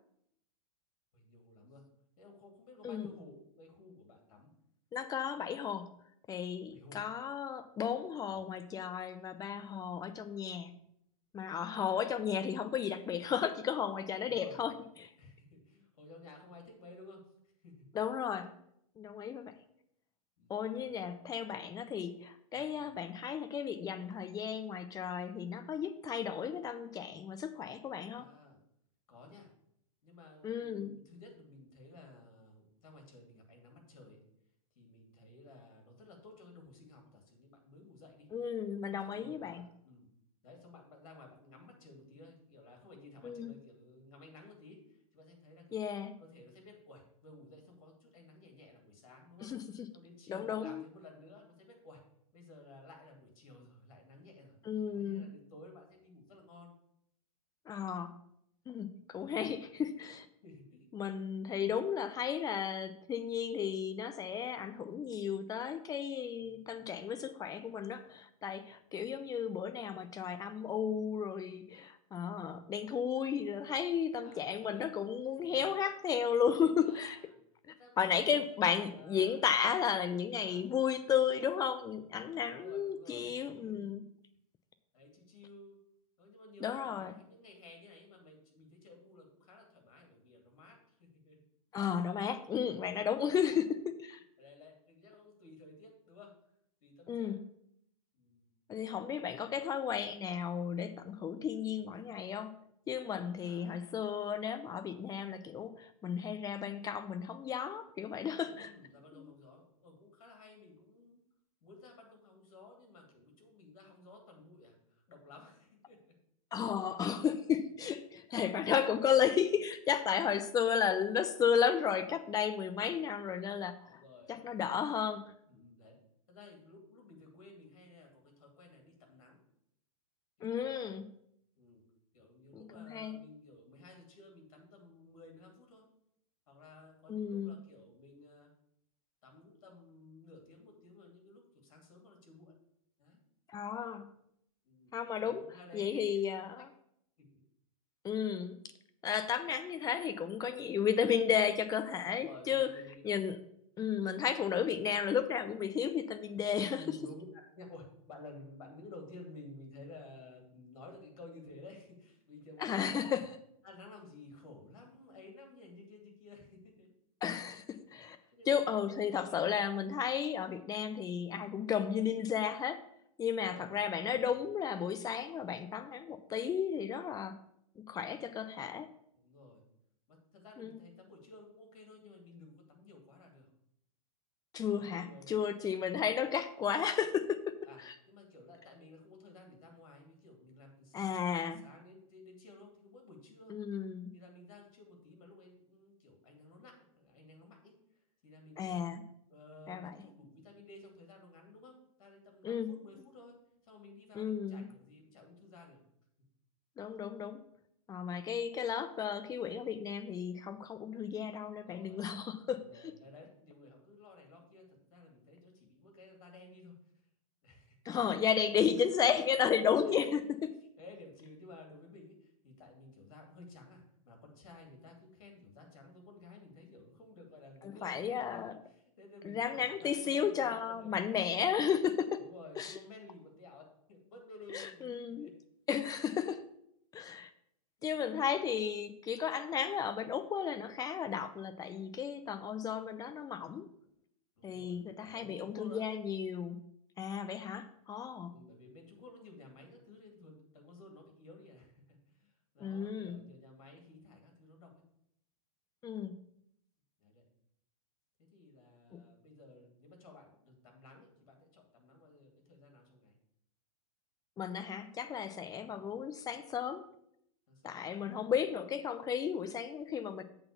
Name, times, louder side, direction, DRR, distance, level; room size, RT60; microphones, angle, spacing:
voice 1, 1.1-1.8 2.2-4.5 6.7-7.0 8.3-8.4 14.3-14.6 15.2-17.2 17.6-17.9 20.4-21.0 22.5-22.9 28.1-28.6 29.1-29.5 30.0-34.2 34.8-38.3 39.0-40.1 40.4-45.8 46.2-49.5 49.9-52.0 52.3-56.7 59.1-59.5 60.4-60.9 66.4-66.9 68.8-69.4 74.2-74.9 75.5-75.7 76.1-76.2 76.8-77.3 77.7-79.5 80.4-80.6 82.4-84.0 84.9-85.8 86.2-91.4 94.4-96.3 96.8-97.3 98.1-98.5 103.4-103.8 108.4-111.2 111.6-116.0 123.0-123.6 123.8-124.3 125.5-126.0 126.3-129.4 130.4-131.0 131.5-131.8 132.1-135.9 136.5-138.5 139.2-142.6 143.0-143.2 144.6-144.9 145.2-146.2 146.6-146.7 147.2-147.4 152.1-153.0 156.8-157.2 157.5-163.2 163.6-166.9 168.3-168.6 168.8-168.9 169.2-169.6 173.4-174.4 179.1-179.6 180.1-183.5 184.6-185.4 185.9-186.0 187.7-187.8 188.1-193.5 194.1-197.8 198.2-199.0 199.3-205.8 211.6-212.1 212.5-216.7 217.4-217.9 219.7-220.1 220.5-231.0 232.2-235.3 237.8-238.0 242.6-242.8 244.4-245.8 248.3-254.8 257.0-257.2 258.3-263.1 265.6-265.9 267.5-268.4, left 3 dB, 60° left, 3 dB, 2.5 m, -55 dB
voice 2, 4.9-5.8 6.3-10.7 11.3-14.7 15.0-15.1 17.9-18.5 19.0-19.5 20.5-28.2 30.4-30.9 38.3-39.6 43.2-43.5 45.7-46.2 49.4-49.6 50.3-50.8 54.7-55.2 57.7-58.1 58.7-60.3 60.9-77.2 77.7-84.0 86.6-87.1 91.7-94.2 97.1-97.4 98.7-102.6 102.9-108.7 109.2-109.3 116.5-124.0 124.3-125.3 130.4-131.1 132.5-133.2 137.1-137.6 143.5-144.1 144.9-145.4 145.7-146.7 148.0-148.6 149.0-152.7 153.0-153.4 153.8-156.8 162.6-163.2 167.2-168.2 168.5-172.8 173.2-177.4 177.8-178.9 180.6-180.8 184.5-187.9 190.9-191.6 193.5-194.1 198.6-199.0 199.7-199.9 202.4-202.7 204.1-204.7 206.8-207.4 207.9-212.9 217.9-220.5 227.8-228.5 229.2-232.2 232.6-232.7 234.5-235.3 235.7-236.4 236.9-237.3 237.8-243.7 244.4-246.6 247.0-248.3 252.6-253.2 255.8-256.1 258.9-259.0 264.4-266.8 267.6-270.2, left 8 dB, 20° left, 11 dB, 0.6 m, -34 dB
7.7 x 3.9 x 6.8 m, 0.72 s
hypercardioid pair, 110°, 19 cm